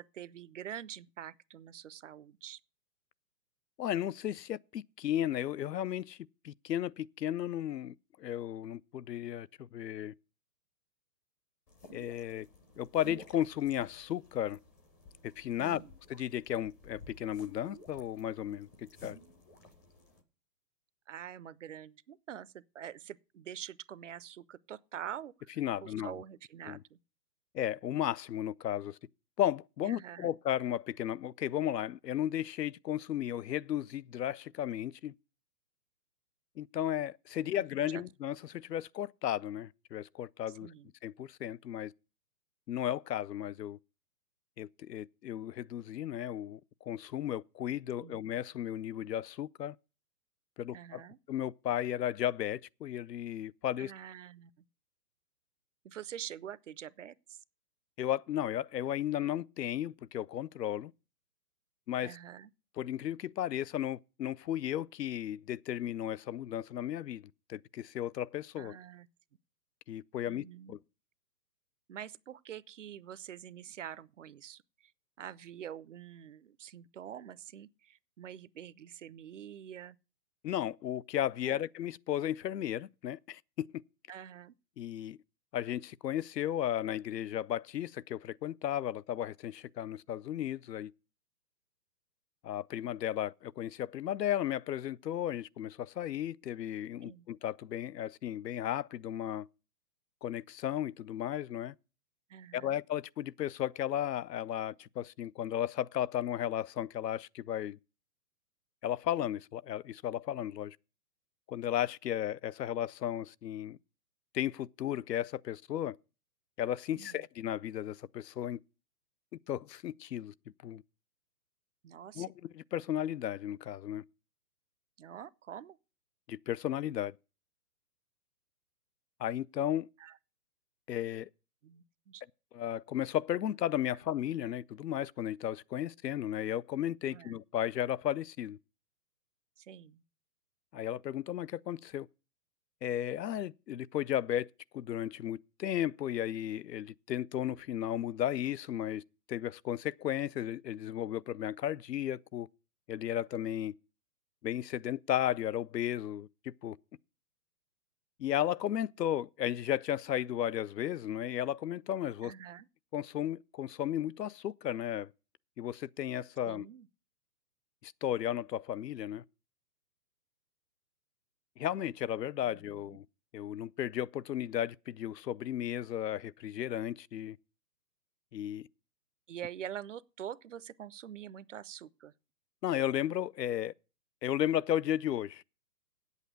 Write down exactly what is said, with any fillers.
teve grande impacto na sua saúde? Olha, não sei se é pequena, eu eu realmente pequena, pequena não eu não poderia, deixa eu ver. Eh, eu parei de consumir açúcar refinado, Hum. você diria que é um é pequena mudança ou mais ou menos, o que que você acha? Ah, é uma grande mudança. Eh, você deixou de comer açúcar total ou Refinado, só não. o Hum. refinado? É, o máximo no caso, assim. Bom, vamos Aham. colocar uma pequena ok, vamos lá, eu não deixei de consumir, eu reduzi drasticamente. Então, é seria Uhum, grande já mudança se eu tivesse cortado, né, tivesse cortado sim. cem por cento, mas não é o caso, mas eu eu te eh, eu reduzi, né, o o consumo, eu cuido, eu Sim. meço o meu nível de açúcar, pelo fato Aham. que o meu pai era diabético e ele falece Ah. E você chegou a ter diabetes? eu a não, eu eu ainda não tenho, porque eu controlo, mas Aham. por incrível que pareça, não não fui eu que determinou essa mudança na minha vida, teve que ser outra pessoa, Ah, sim. que foi a minha Uhum. esposa. Mas por que que vocês iniciaram com isso? Havia algum sintoma, assim, uma hiperglicemia? Não, o que havia era Não? que a minha esposa é enfermeira, né, Aham. e a gente se conheceu, ah, na igreja batista que eu frequentava, ela estava recém chegando nos Estados Unidos, aí a prima dela eu conheci a prima dela, me apresentou, a gente começou a sair, teve um Sim. contato bem, assim, bem rápido, uma conexão e tudo mais, não é. Ela é Aham. aquela tipo de pessoa que ela ela, tipo assim, quando ela sabe que ela tá numa relação que ela acha que vai ela falando isso, ela isso ela falando, lógico. Quando ela acha que, eh, essa relação, assim, tem futuro, que é essa pessoa, ela se Hum. insere na vida dessa pessoa em em todos os sentidos, tipo Nossa. de personalidade, no caso, né. Ó, como? De personalidade. Aí então, eh, Entendi. ela começou a perguntar da minha família, né, e tudo mais, quando a gente estava se conhecendo, né, e eu comentei que Hã. meu pai já era falecido. Sim. Aí ela perguntou: "Mas o que aconteceu?" Eh, "Ah, ele foi diabético durante muito tempo, e aí ele tentou no final mudar isso, mas teve as consequências, ele ele desenvolveu problema cardíaco, ele era também bem sedentário, era obeso", tipo e ela comentou, a gente já tinha saído várias vezes, né, e ela comentou: "Mas você Aham. consome consome muito açúcar, né, e você tem essa Sim. historial na tua família, né". Realmente era verdade, Uhum. eu eu não perdi a oportunidade de pedir o sobremesa, refrigerante e E aí ela notou que você consumia muito açúcar? não, eu lembro, eh, eu lembro até o dia de hoje.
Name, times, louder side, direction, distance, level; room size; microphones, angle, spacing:
voice 1, 0.0-2.6 15.6-15.9 21.1-25.5 25.8-27.0 29.8-30.3 37.8-38.0 40.6-40.9 48.0-48.2 50.7-51.2 53.8-54.5 55.8-57.4 62.0-62.5 68.6-69.1 70.3-70.8 71.9-74.9 75.2-80.0 81.5-81.7 84.1-84.5 97.0-97.2 102.3-102.8 116.9-117.2 121.8-122.3 125.0-125.8 130.0-130.2 131.6-132.2 137.1-137.3 139.6-140.0 162.2-162.7 166.4-166.9 172.4-173.0 179.3-182.1, right 10 dB, 50° right, 0.5 m, -46 dB
voice 2, 3.8-6.2 6.4-10.1 11.9-12.5 12.8-14.6 15.4-15.8 16.1-19.2 25.6-26.1 26.7-26.8 27.5-29.0 29.4-35.1 36.6-40.7 41.0-41.9 42.7-43.8 44.6-49.8 50.6-51.0 51.3-53.9 58.0-60.9 61.9-62.2 62.8-68.8 69.9-70.8 80.4-83.7 84.8-85.2 85.5-90.9 92.4-99.5 100.2-101.7 102.5-107.8 108.8-110.8 111.5-113.8 114.3-116.0 116.6-118.6 119.5-120.3 120.6-120.8 122.2-124.0 126.3-127.2 129.2-129.9 130.9-131.3 132.5-138.6 140.7-142.1 142.8-144.5 144.7-149.0 149.3-152.5 152.9-153.7 154.4-156.8 158.2-162.3 162.9-165.1 165.6-166.7 167.8-169.2 171.6-173.1 173.3-177.4 178.3-178.7 182.6-183.7 184.2-185.4, left 11 dB, 80° left, 0.6 m, -34 dB
sound 1, 11.7-20.2, left 1 dB, 10° left, 0.5 m, -54 dB
8.4 x 8.2 x 8.0 m
hypercardioid pair, 140°, 49 cm